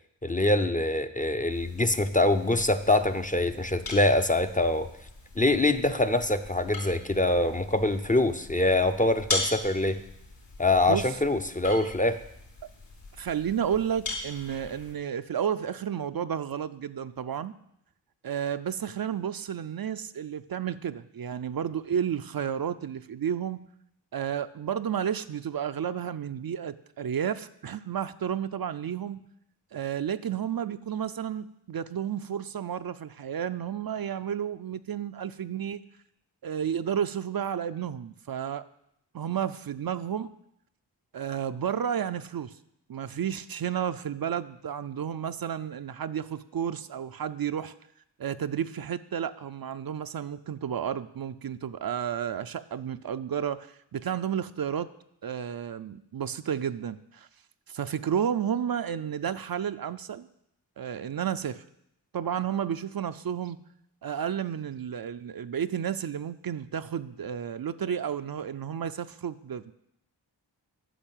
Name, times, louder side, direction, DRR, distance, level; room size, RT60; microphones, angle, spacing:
voice 1, 0.2-4.9 5.4-10.0 10.6-12.2, left 2 dB, 20° left, 8 dB, 0.5 m, -24 dB
sound 1, 1.5-14.9, left 2 dB, 65° left, 4.1 m, -40 dB
voice 2, 10.9-11.2 13.2-17.5 18.2-23.7 24.1-29.2 29.7-35.8 36.4-38.6 39.1-40.3 41.1-42.5 42.9-47.7 48.2-54.9 55.2-57.3 57.7-60.3 60.8-61.6 62.1-63.6 64.0-69.7, right 8 dB, 55° right, 11 dB, 0.5 m, -32 dB
10.0 x 6.7 x 8.9 m, 0.76 s
wide cardioid pair, 125°, 44 cm